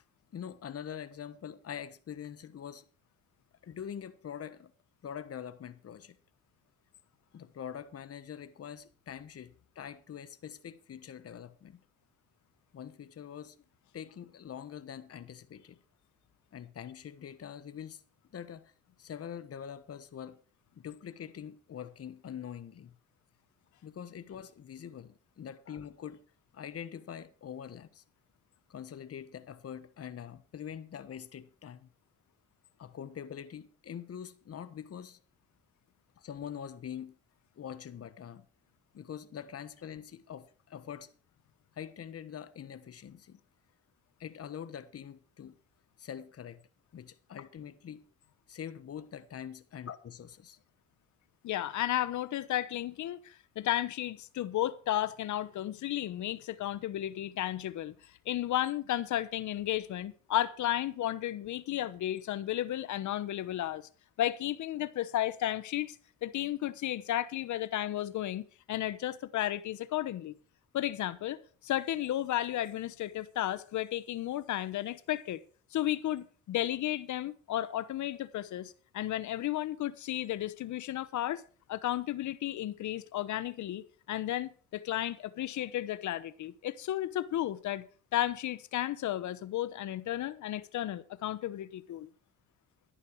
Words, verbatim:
You know, another example I experienced was during a product product development project. The product manager requires timesheet tied to a specific feature development. One feature was taking longer than anticipated, and timesheet data reveals that uh, several developers were duplicating working unknowingly. Because it was visible, the team could identify overlaps, consolidate the effort, and uh, prevent the wasted time. Accountability improves not because someone was being watched, but uh, because the transparency of efforts heightened the inefficiency. It allowed the team to self correct, which ultimately saved both the times and resources. Yeah, and I have noticed that linking the timesheets to both task and outcomes really makes accountability tangible. In one consulting engagement, our client wanted weekly updates on billable and non billable hours. By keeping the precise timesheets, the team could see exactly where the time was going and adjust the priorities accordingly. For example, certain low value administrative tasks were taking more time than expected. So we could delegate them or automate the process. And when everyone could see the distribution of hours, accountability increased organically, and then the client appreciated the clarity. It's so it's a proof that timesheets can serve as both an internal and external accountability tool.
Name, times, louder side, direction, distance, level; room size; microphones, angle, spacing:
voice 1, 0.3-2.9 3.6-4.7 5.0-6.2 7.3-11.8 12.7-13.5 13.9-15.8 16.5-18.0 18.3-18.7 19.0-20.4 20.7-22.9 23.8-26.2 26.5-28.0 28.7-31.9 32.8-35.2 36.2-37.2 37.6-38.4 38.9-41.1 41.7-43.4 44.2-45.6 46.0-46.6 46.9-48.0 48.5-50.6, left 8 dB, 50° left, 1.4 m, -44 dB
voice 2, 51.4-57.9 58.3-63.9 64.2-66.0 66.2-70.3 70.7-75.4 75.7-81.4 81.7-87.9 88.1-92.1, left 13 dB, 75° left, 1.0 m, -33 dB
13.5 x 11.5 x 4.7 m
cardioid pair, 90°, 30 cm